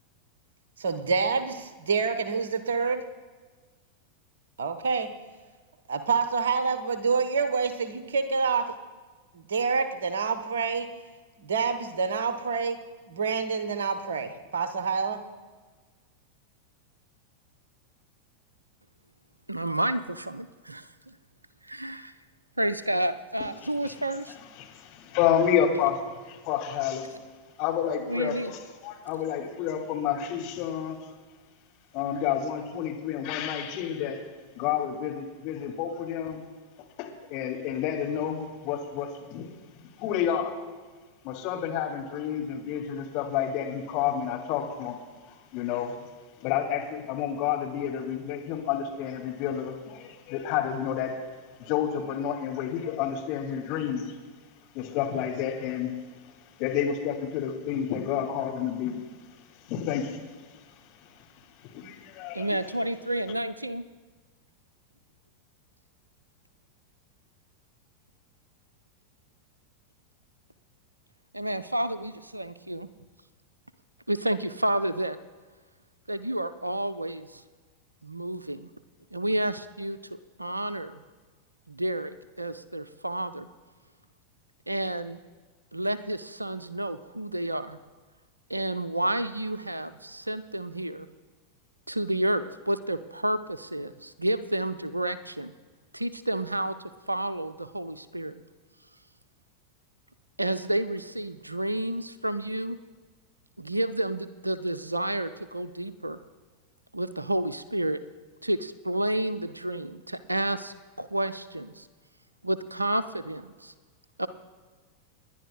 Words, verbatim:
So Debs, Derek, and who's the third? Okay. Apostle Hannah will do it your way, so you kick it off. Derek, then I'll pray. Debs, then I'll pray. Brandon, then I'll pray. Apostle Hyla? Microphone. Praise God. Uh, who was first? Uh, me, Apostle, Apostle Hyla. I would like prayer. I would like prayer for my two sons. Um, got one twenty-three and one nineteen that God will visit, visit both of them and, and let them know what's what's who they are. My son been having dreams and visions and stuff like that. He called me and I talked to him, you know. But I actually I want God to be able to let him understand and reveal it, how to you know that Joseph anointing way he could understand his dreams and stuff like that, and that they will step into the things that God called them to be. So thank you. You got twenty-three and nineteen. Amen. Father, we just thank you. We thank you, Father, that, that you are always moving. And we ask you to honor Derek as their father and let his sons know who they are and why you have sent them here to the earth, what their purpose is. Give them direction. Teach them how to follow the Holy Spirit. As they receive dreams from you, give them the, the desire to go deeper with the Holy Spirit, to explain the dream, to ask questions with confidence, uh,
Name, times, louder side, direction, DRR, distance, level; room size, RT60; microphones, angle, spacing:
voice 1, 0.8-3.0 4.6-5.1 5.9-8.7 9.3-10.8 11.4-12.8 13.1-15.2, right 5 dB, 65° right, 10 dB, 0.9 m, -27 dB
voice 2, 19.5-21.1 21.6-22.1 22.6-24.3 28.1-28.5 62.3-63.8 71.3-72.9 74.1-75.2 76.1-77.4 78.0-78.7 79.1-81.0 81.7-83.5 84.7-85.2 85.7-87.8 88.5-91.1 91.9-95.5 95.9-96.8 97.1-98.4 100.4-102.8 103.6-106.2 106.9-108.1 108.4-111.9 112.4-113.7 114.2-114.3, right 1 dB, 85° right, 13 dB, 0.5 m, -30 dB
voice 3, 24.6-27.2 27.6-31.0 31.9-34.2 34.6-36.4 37.0-39.5 40.0-40.6 41.2-45.0 45.3-45.9 46.4-51.2 51.6-54.2 54.7-55.9 56.6-59.0 59.7-60.5 61.6-62.5, left 9 dB, 45° left, 1 dB, 2.4 m, -29 dB
30.0 x 10.5 x 2.2 m, 1.4 s
figure-of-eight pair, 90°, 0 cm